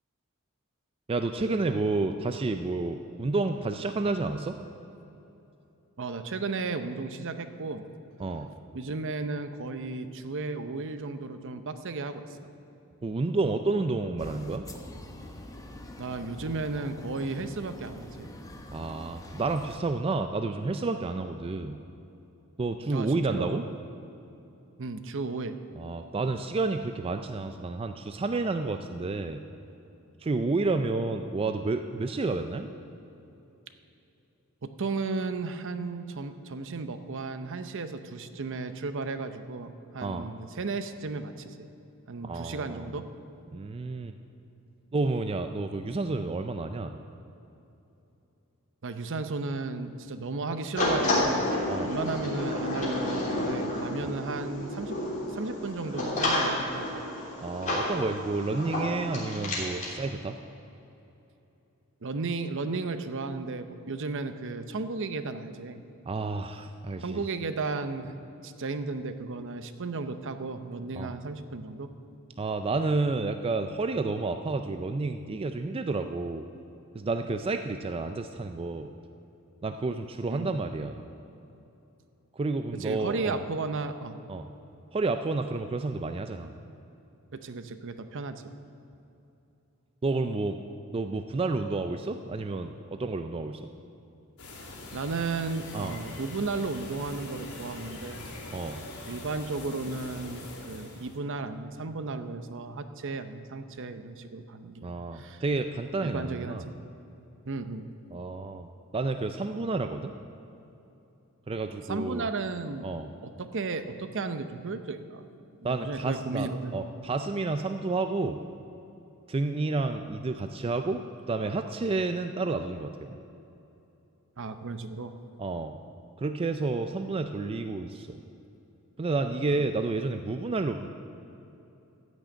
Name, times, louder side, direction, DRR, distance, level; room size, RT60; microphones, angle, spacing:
voice 1, 1.1-4.6 8.2-8.5 13.0-14.7 18.7-21.8 22.6-23.7 25.8-29.4 30.2-32.7 40.0-40.3 42.2-42.9 43.5-44.1 44.9-47.0 51.7-51.9 54.0-54.1 57.4-60.4 66.1-67.2 71.0-71.1 72.4-76.5 76.9-78.9 79.6-81.0 82.3-83.4 84.3-84.5 84.9-86.5 90.0-90.6 90.9-93.7 95.7-96.0 98.5-98.8 104.8-106.7 108.1-108.7 108.9-110.1 111.5-112.3 112.8-113.1 115.6-118.4 119.3-121.0 121.3-123.2 125.4-125.8 126.2-128.2 129.0-130.9, right 3 dB, 25° right, 8 dB, 0.4 m, -30 dB
voice 2, 6.0-7.8 8.7-12.2 16.0-18.3 22.9-23.5 24.8-25.5 34.8-41.7 42.1-43.0 48.8-55.0 55.3-56.9 62.0-65.8 67.0-68.1 68.4-71.9 80.3-80.6 82.8-84.2 87.4-88.5 94.9-98.2 99.1-105.4 106.0-106.6 107.5-107.9 111.9-112.9 113.2-115.2 115.6-116.8 124.4-125.1 129.5-129.8, right 3 dB, 60° right, 10 dB, 0.7 m, -34 dB
sound 1, 14.2-19.8, left 1 dB, 15° left, 0.9 m, -45 dB
sound 2, 50.7-59.9, left 1 dB, 35° left, 3.3 m, -30 dB
sound 3, 94.4-101.2, left 2 dB, 85° left, 2.8 m, -43 dB
13.5 x 6.3 x 8.8 m, 2.9 s
head